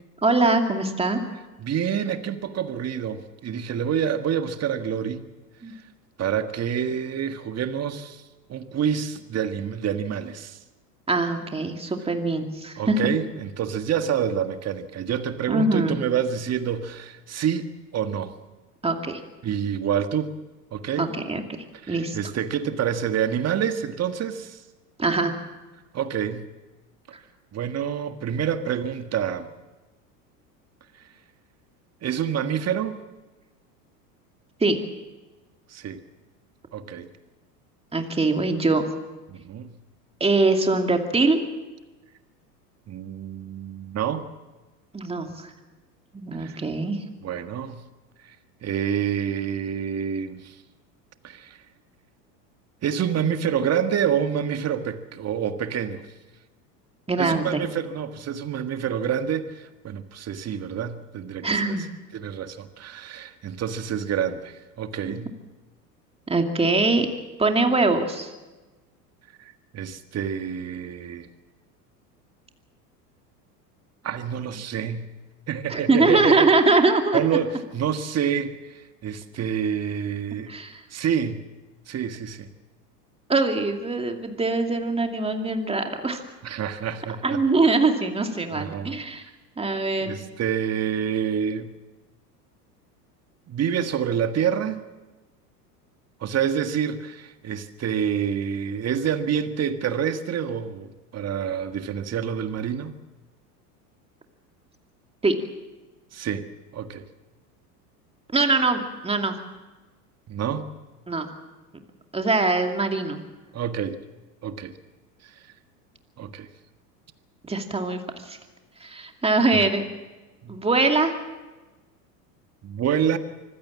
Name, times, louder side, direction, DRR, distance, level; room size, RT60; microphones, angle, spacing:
voice 1, 0.2-1.2 5.6-5.7 11.1-13.0 15.5-16.0 18.8-19.2 21.0-21.4 21.9-22.2 25.0-25.3 34.6-34.8 37.9-38.9 40.2-41.4 44.9-45.5 46.1-47.0 57.1-57.6 61.4-61.8 66.3-67.1 67.4-68.3 75.7-77.2 80.5-80.8 83.3-86.2 87.2-89.2 89.6-90.2 105.2-105.4 108.3-109.3 111.1-111.3 112.1-113.2 117.4-118.0 118.3-118.4 118.8-119.8 120.5-121.2, right 3 dB, 10° right, 4 dB, 2.5 m, -22 dB
voice 2, 1.6-5.2 5.7-5.8 6.2-8.2 8.5-10.6 12.8-18.3 19.4-20.3 20.7-21.1 21.8-24.6 25.9-26.5 27.5-29.5 32.0-33.0 35.7-36.0 36.7-37.1 39.3-39.7 42.9-44.3 46.4-46.6 47.2-47.8 48.2-48.3 48.6-50.6 51.2-51.6 52.8-56.0 57.2-61.6 62.1-65.3 69.4-71.3 74.0-75.1 75.5-76.5 77.1-80.5 80.9-81.4 81.9-82.5 86.4-87.4 88.5-89.0 90.0-91.7 93.5-94.8 96.2-102.9 106.1-106.5 106.7-107.1 110.3-110.7 113.5-114.0 114.4-114.7 115.2-115.3 116.2-116.5 119.5-119.6 120.4-120.6 122.6-123.2, right 8 dB, 30° right, 9 dB, 1.7 m, -27 dB
24.5 x 16.0 x 7.4 m, 1.2 s
hypercardioid pair, 90°, 49 cm